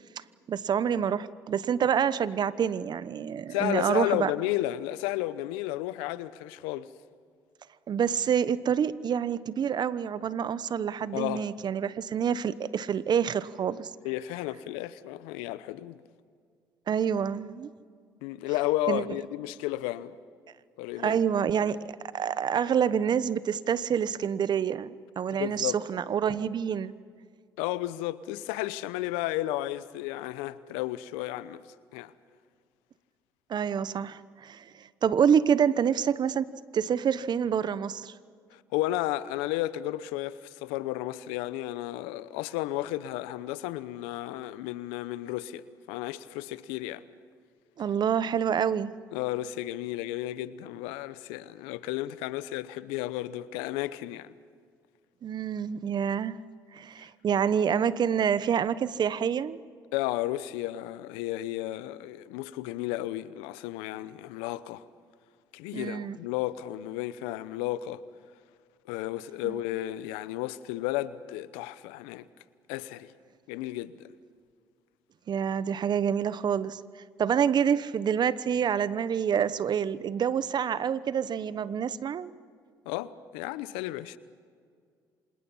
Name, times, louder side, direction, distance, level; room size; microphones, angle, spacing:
voice 1, 0.5-4.3 7.9-13.9 16.9-17.7 18.9-19.0 21.0-26.9 33.5-36.5 36.7-38.1 47.8-48.9 55.2-56.4 56.7-59.6 65.7-66.2 69.4-69.5 75.3-76.8 77.2-82.3, right 8 dB, 55° right, 1.0 m, -27 dB
voice 2, 3.5-6.9 11.1-11.5 14.0-16.0 18.2-20.2 20.8-21.2 25.4-25.8 27.6-31.6 31.9-32.1 38.5-47.0 49.1-54.3 59.9-64.8 65.5-68.0 68.9-72.3 72.7-73.1 73.5-74.1 82.9-84.2, left 15 dB, 85° left, 0.8 m, -33 dB
28.0 x 26.5 x 5.6 m
hypercardioid pair, 55°, 9 cm